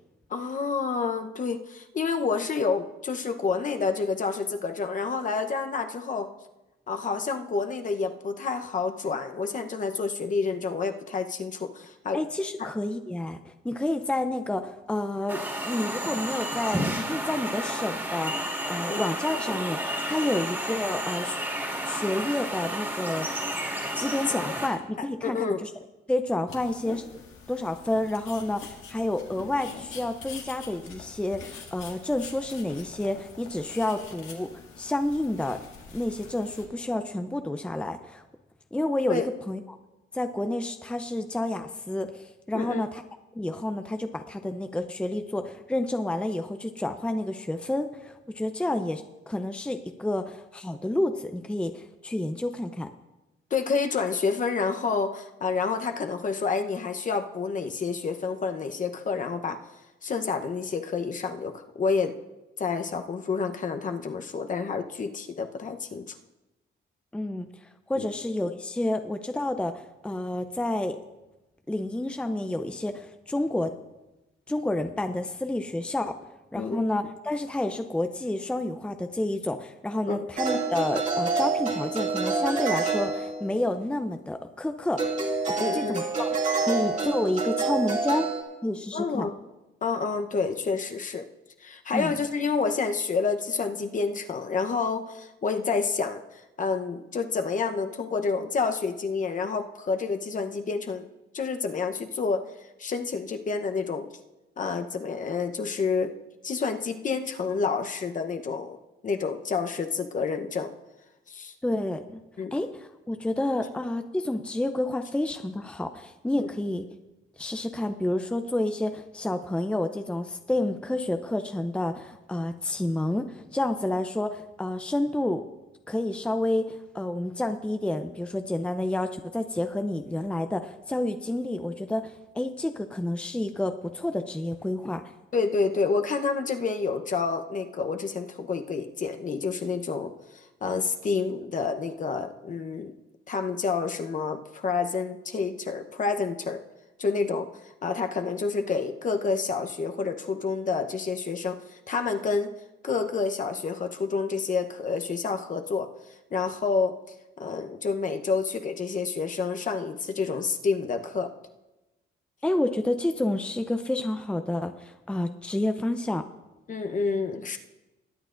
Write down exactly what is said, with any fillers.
哦，对，因为我是有就是国内的这个教师资格证，然后来了加拿大之后，啊，好像国内的也不太好转。我现在正在做学历认证，我也不太清楚。啊，哎，其实可以哎，你可以在那个呃，你如果没有在，你可以在你的省的呃网站上面，它有一个呃学业的那个几点转换，你可以看看，就是嗯嗯。可以转换一些多少分，然后呢，还有额外需要增加的一些呃证书是哪一些，你只需要读相应的那些证书，不需要全部读下来。因为我有一个对，朋友在国内是他是教雅思，然后呢，嗯嗯。他以后呢，他就把他的那个学历做认证完了以后，去转换那个学分。我觉得这样也可能是一个好的路子，你可以去研究看看。对，可以转学分，然后啊、然后他可能会说，哎，你还需要补哪些学分或者哪些课，然后把剩下的那些可以上就可。我也在小红书上看到他们这么说，但是还是具体的不太清楚。嗯，或者是有一些我知道的，呃，在领英上面有一些中国中国人办的私立学校，然后嗯呢，但是它也是国际双语化的这一种，然后呢，嗯他们的呃招聘条件可能相对来说没有那么的苛刻，我觉得这种的嗯话可以作为一个敲门砖，可以试试看。嗯嗯嗯，对，确实是。还有就嗯。是因为我现在学了计算机编程，然后我也在想，嗯，就怎么样能通过这种教学经验，然后和这个计算机编程，就是怎么样去做申请这边的那种，呃，怎么，呃，就是计算机编程老师的那种那种教师资格认证。对，哎，嗯我觉得啊、这种职业规划非常的好，你也可嗯以试试看，比如说做一些小朋友这种 S T E M 科学课程的呃启蒙，这样子来说，呃，深度可以稍微呃我们降低一点，比如说简单的要求，再结合你原来的教育经历，我觉得，哎，这个可能是一个不错的职业规划。对对对，我看他们这边有招那个，我之前投过一个简历，就是那种呃 S T E A M 的那个，嗯，他们叫什么 presentator presenter，就那种啊、他可能就是给各个小学或者初中的这些学生，他们跟各个小学和初中这些可呃学校合作，然后嗯、就每周去给这些学生上一次这种 S T E A M 的课。哎，我觉得这种是一个非常好的啊、职业方向。嗯嗯，是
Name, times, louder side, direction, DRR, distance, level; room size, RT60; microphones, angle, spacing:
voice 1, 0.3-6.3 6.9-12.2 12.6-12.7 18.9-19.0 24.3-24.4 25.0-25.6 39.1-39.3 42.5-42.8 53.5-59.6 60.0-62.1 62.6-66.2 68.0-68.1 76.5-76.9 80.1-80.3 85.6-86.0 88.9-89.3 89.8-91.3 91.6-101.0 101.3-102.4 102.8-104.1 104.6-106.1 106.4-108.8 109.0-110.7 111.3-111.5 112.4-112.6 116.4-116.5 135.3-142.9 143.3-146.6 147.0-147.5 147.8-152.5 152.8-155.9 156.3-156.9 157.4-161.3 166.7-167.6, left 5 dB, 40° left, 6 dB, 0.9 m, -29 dB
voice 2, 12.1-21.4 21.8-23.4 24.0-25.7 26.1-27.0 27.5-34.5 34.8-35.6 35.9-38.2 38.7-39.8 40.1-43.0 43.3-52.9 67.1-67.5 67.9-71.0 71.7-73.7 74.5-76.2 76.5-85.1 85.5-86.3 86.6-88.3 88.6-89.3 91.9-92.2 111.6-112.2 112.5-116.9 117.4-125.4 125.9-135.0 162.4-166.2, left 1 dB, 5° left, 7 dB, 0.6 m, -29 dB
sound 1, 15.3-24.7, right 1 dB, 10° right, 2.3 m, -31 dB
sound 2, 26.5-36.7, left 6 dB, 85° left, 1.7 m, -45 dB
sound 3, 80.4-83.7 84.9-88.4, right 4 dB, 35° right, 2.4 m, -27 dB
21.0 x 9.0 x 2.5 m, 1.0 s
cardioid pair, 90°, 20 cm